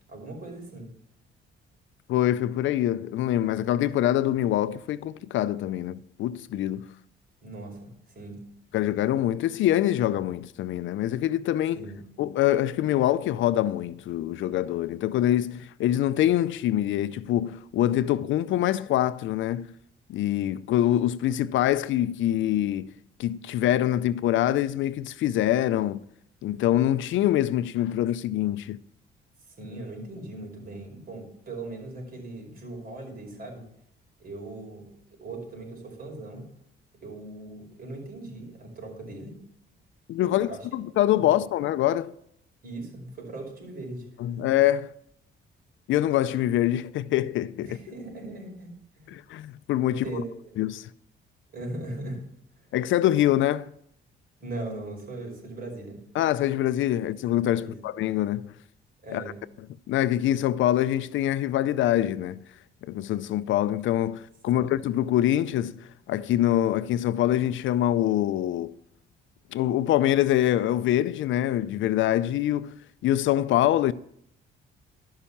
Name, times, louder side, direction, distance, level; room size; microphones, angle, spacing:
voice 1, 0.1-0.9 7.4-7.9 8.1-8.4 11.8-12.0 29.5-33.7 34.2-34.9 35.2-36.5 37.0-39.3 40.2-40.7 41.2-41.3 42.6-44.5 47.6-49.2 49.9-50.6 51.5-52.2 52.6-52.7 54.4-56.0 57.6-57.7 59.0-59.3 64.6-64.7, right 2 dB, 50° right, 5.1 m, -39 dB
voice 2, 2.1-6.9 8.7-11.8 12.2-19.7 20.1-22.9 23.2-26.0 26.4-28.8 40.1-42.1 44.2-44.9 45.9-47.8 49.1-50.0 50.6-50.9 52.7-53.7 56.2-58.5 59.1-59.2 59.9-62.4 62.9-68.7 69.5-72.8 73.0-73.9, left 12 dB, 75° left, 0.5 m, -25 dB
12.5 x 5.6 x 7.1 m
cardioid pair, 90°, 20 cm